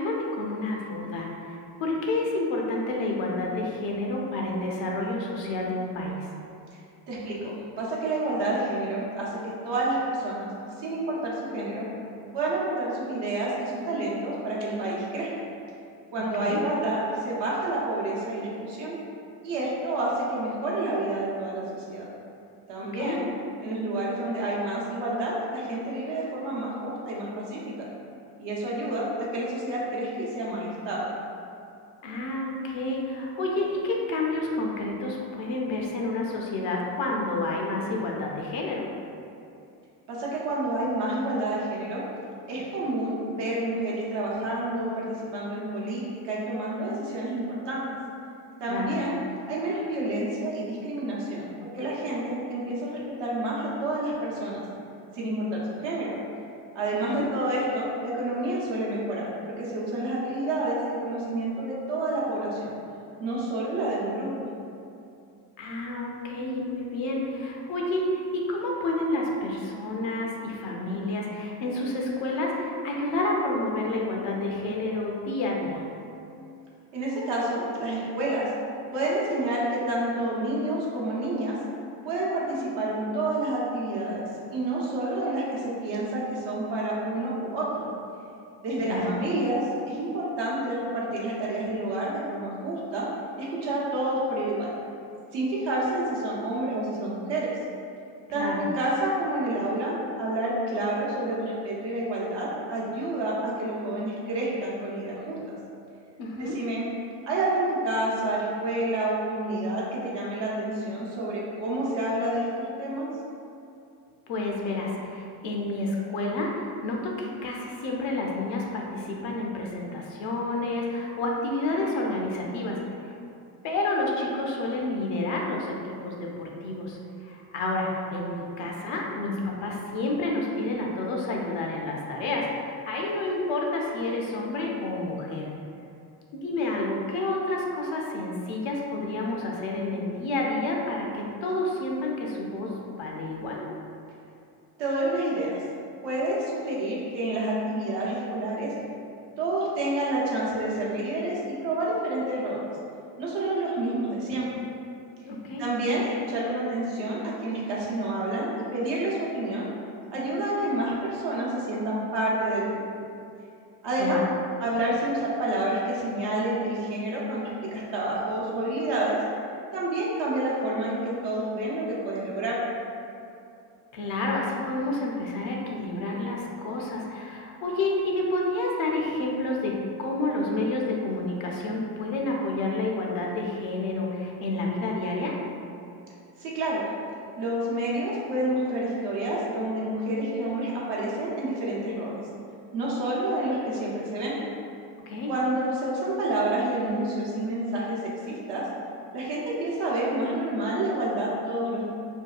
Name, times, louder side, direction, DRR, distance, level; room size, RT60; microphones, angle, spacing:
voice 1, 0.0-6.3 16.4-16.6 22.8-23.2 32.0-38.9 48.7-49.0 57.1-57.3 65.6-75.8 88.8-89.1 98.3-98.7 106.2-106.6 114.3-123.1 123.6-135.5 136.3-143.6 155.2-155.6 164.0-164.2 173.9-185.4 195.1-195.3, left 2 dB, 65° left, -1 dB, 0.6 m, -29 dB
voice 2, 7.1-10.5 10.8-11.9 12.3-15.3 16.1-19.0 19.4-22.0 22.7-23.2 23.6-27.6 28.4-31.0 40.1-42.0 42.5-47.8 48.6-49.2 49.5-54.6 55.1-56.2 56.7-62.7 63.2-64.5 76.9-78.5 78.9-81.6 82.0-87.9 88.6-89.6 89.9-93.1 93.4-94.7 95.3-97.5 98.3-105.4 106.4-106.9 107.3-113.1 144.8-145.6 146.0-148.7 149.4-152.6 153.2-154.5 155.6-159.7 160.1-162.8 163.8-164.2 164.6-169.2 169.7-172.6 186.4-186.8 187.4-192.2 192.7-194.4 195.2-198.6 199.1-201.9, right 1 dB, 55° right, -5 dB, 0.8 m, -29 dB
2.7 x 2.2 x 2.3 m, 2.6 s
supercardioid pair, 70°, 50 cm